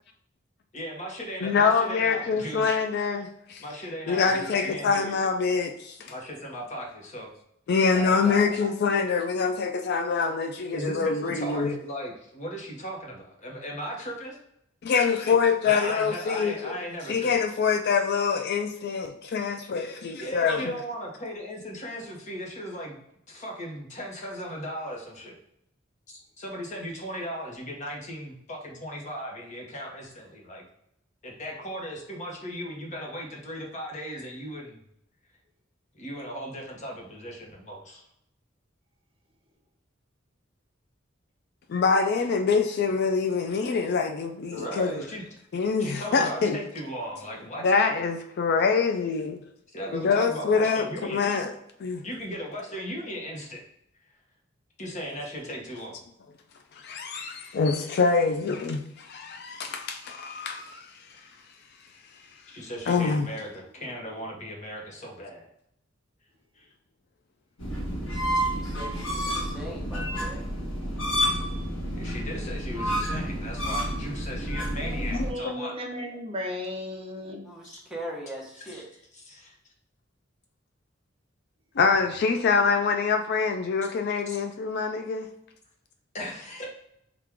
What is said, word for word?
Yeah, my shit ain't. No American slander. My shit ain't. You gotta take a time out, bitch. My shit's in my pocket, so. Yeah, no American slander. We're gonna take a time out and let you get a little breather. Like, what is she talking about? Am, am I tripping? She can't afford that little fee. She can't afford that little instant transfer fee. Yeah, you don't want to pay the instant transfer fee. That shit is like fucking ten cents on the dollar or some shit. Somebody send you twenty dollars, you get nineteen fucking twenty-five in your account instantly. Like, if that quarter is too much for you and you gotta wait the three to five days, and you in you in a whole different type of position than most. By then, the bitch shouldn't really even need it. Like, if we right. she, she told her it take too long. Like, what? That is crazy. Go split up, come on. You can get a Western Union instant. She's saying that should take too long. It's crazy. She said she hates um. America. Canada want to be America so bad. She did say she was insane. That's why Drew said she a maniac. So what? Scary as shit. Uh, she sound like one of your friends. You a Canadian too, my nigga?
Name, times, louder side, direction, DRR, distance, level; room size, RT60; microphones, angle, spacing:
voice 1, 0.7-2.8 3.6-5.1 6.1-7.3 7.9-8.5 10.7-14.4 15.7-17.3 20.2-23.0 23.3-25.3 26.1-30.6 31.2-34.8 35.9-38.0 44.5-45.2 45.8-47.6 49.7-51.2 52.0-53.6 54.8-56.0 62.5-65.5 66.5-66.7 71.9-75.7 77.6-77.8 78.6-78.8 79.1-79.6 84.3-84.4 86.1-86.7, equal, 40° left, -1 dB, 1.0 m, -37 dB
voice 2, 1.4-3.6 4.1-6.1 7.7-11.7 14.8-16.7 17.1-20.7 41.7-45.0 45.5-46.6 47.6-49.4 49.9-51.5 51.8-52.0 56.8-60.9 62.9-63.3 75.1-75.5 81.8-85.3, left 5 dB, 55° left, 5 dB, 0.4 m, -25 dB
sound 1, 67.6-75.3, equal, 90° left, 1.5 m, -30 dB
voice 3, 68.2-70.5 77.4-78.9, right 1 dB, 5° right, -3 dB, 0.9 m, -40 dB
voice 4, 74.7-77.4, left 1 dB, 30° right, 1 dB, 0.6 m, -35 dB
3.6 x 2.4 x 4.4 m, 0.75 s
head